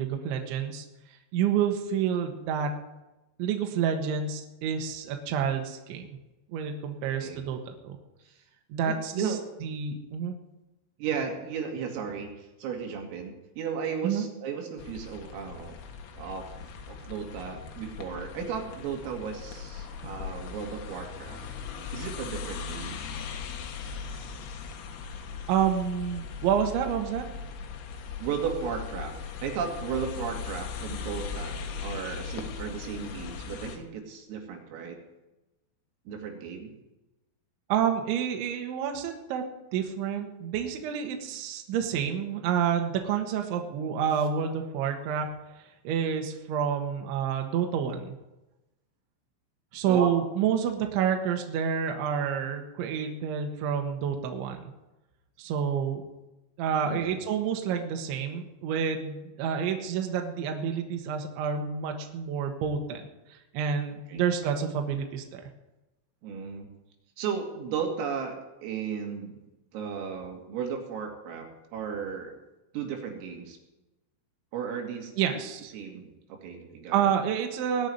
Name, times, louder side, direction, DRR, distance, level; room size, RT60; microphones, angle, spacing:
voice 1, 0.0-2.8 3.4-6.2 6.5-8.0 8.7-10.4 14.0-14.3 25.5-27.3 37.7-39.4 39.7-45.3 45.9-48.2 49.7-54.7 55.4-56.0 56.6-65.4 75.2-75.7 76.9-77.9, right 8 dB, 70° right, 4 dB, 3.7 m, -29 dB
voice 2, 8.8-9.4 11.0-15.8 16.2-16.5 16.9-21.4 21.9-23.0 28.2-29.1 29.4-35.0 36.1-36.7 49.9-50.1 56.9-57.2 64.1-64.2 66.2-66.7 67.2-69.4 69.7-71.5 71.7-72.3 72.7-73.6 74.5-75.4 75.7-77.1, right 6 dB, 90° right, 2 dB, 5.0 m, -35 dB
sound 1, 14.8-33.8, left 6 dB, 80° left, 4.3 m, -39 dB
20.0 x 7.2 x 9.6 m, 0.99 s
omnidirectional pair, 5.8 m